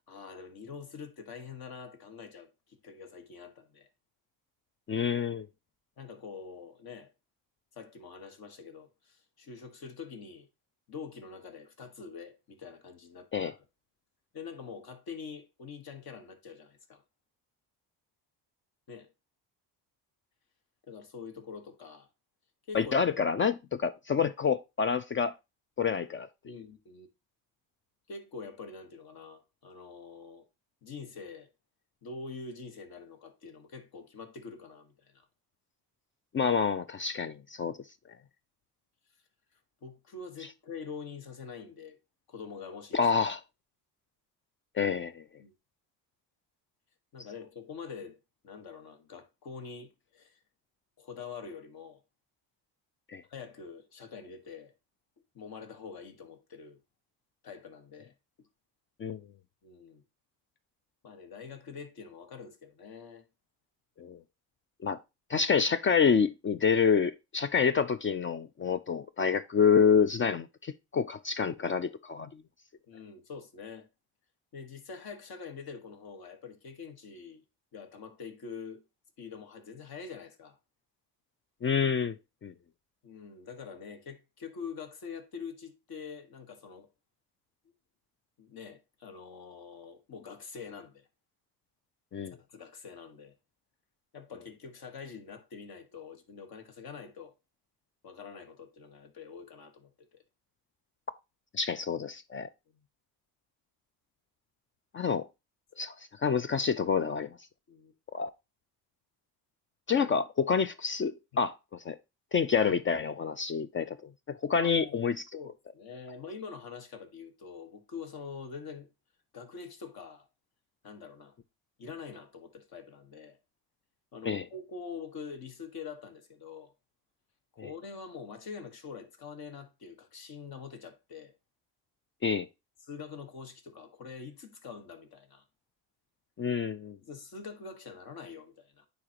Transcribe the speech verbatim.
ああ、でも二浪するって大変だなって考えちゃうきっかけが最近あったんで。うーん。なんかこうね、さっきも話しましたけど、就職するときに同期の中でふたつ上みたいな感じになったら、ええ。で、なんかもう勝手にお兄ちゃんキャラになっちゃうじゃないですか。ね。だからそういうところとか、まあ、結構やっぱ、一応あるから、なんとかそこでこうバランスが取れないからってうんいう。うん結構やっぱりなんていうのかな、あのー人生、どういう人生になるのかっていうのも結構決まってくるかな、みたいな。まあまあまあ、確かにそうですね。僕は絶対浪人させないんで、子供がもしできたら。ああ、ええ、なんかね、そこまで、なんだろうな、学校にこだわるよりも、ええ、早く社会に出て、揉まれた方がいいと思ってるタイプなんで、うん、うん。まあね、大学でっていうのもわかるんですけどね。うん。まあ、確かに社会に出る、社会に出た時のものと大学時代のものって結構価値観ガラリと変わりますよね。うん、そうですね。で、実際早く社会に出てる子の方が、やっぱり経験値が溜まっていくスピードもは全然速いじゃないですか。うーん、うん、うん、だからね、結局学生やってるうちって、なんかその、ね、あのーもう学生なんで、うん、雑学生なんで、やっぱ結局社会人になってみないと、自分でお金稼がないとわからないことっていうのがやっぱり多いかなと思ってて。確かにそうですね。あ、でも、そうですね。なかなか難しいところではありますね。うんここはちなみになんか他に複数、あ、ごめんなさい。天気あるみたいなお話いただいたと思うんですね。他に思いつくところって。そうですね。まあ今の話からで言うと、僕はその全然学歴とか、なんだろうな、いらないなと思ってたタイプなんで、あの、ええ、高校僕理数系だったんですけど、ええ、これはもう間違いなく将来使わねえなっていう確信が持てちゃって、ええ、数学の公式とかこれいつ使うんだみたいな、うん、数学学者にならないよみたいな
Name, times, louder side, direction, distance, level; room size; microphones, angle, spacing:
voice 1, 0.0-3.9 6.0-7.1 7.8-10.5 10.9-13.6 14.3-17.0 18.9-19.1 20.9-22.1 22.7-23.2 26.4-27.1 28.1-30.5 30.8-31.5 32.0-35.2 39.8-42.0 42.3-43.0 45.4-45.5 47.1-48.2 48.4-50.4 51.0-52.0 53.3-54.7 55.3-56.8 57.4-58.1 59.6-60.0 61.0-63.2 72.9-73.9 74.5-77.4 77.7-78.8 79.2-80.6 83.0-86.9 88.4-91.1 92.5-93.3 94.1-97.3 98.0-100.2 107.7-107.9 109.9-110.1 111.3-111.4 114.6-115.0 115.3-118.9 119.3-120.3 120.8-121.3 121.8-123.4 124.1-126.7 127.6-131.3 132.8-135.4 137.0-138.9, left 5 dB, 55° left, 1.6 m, -45 dB
voice 2, 4.9-5.5 13.3-13.5 22.7-25.3 25.8-26.3 36.3-37.7 42.9-43.4 44.8-45.2 53.1-53.2 59.0-59.2 64.0-64.2 64.8-65.0 65.3-72.3 81.6-82.2 82.4-82.5 92.1-92.4 101.5-102.5 104.9-105.3 105.8-105.9 106.2-107.4 108.1-108.3 109.9-111.5 111.9-112.0 112.3-114.0 114.3-115.2 124.2-124.4 127.6-127.7 132.2-132.5 136.4-137.0, left 6 dB, 30° left, 0.4 m, -27 dB
9.7 x 4.0 x 2.8 m
cardioid pair, 80°, 42 cm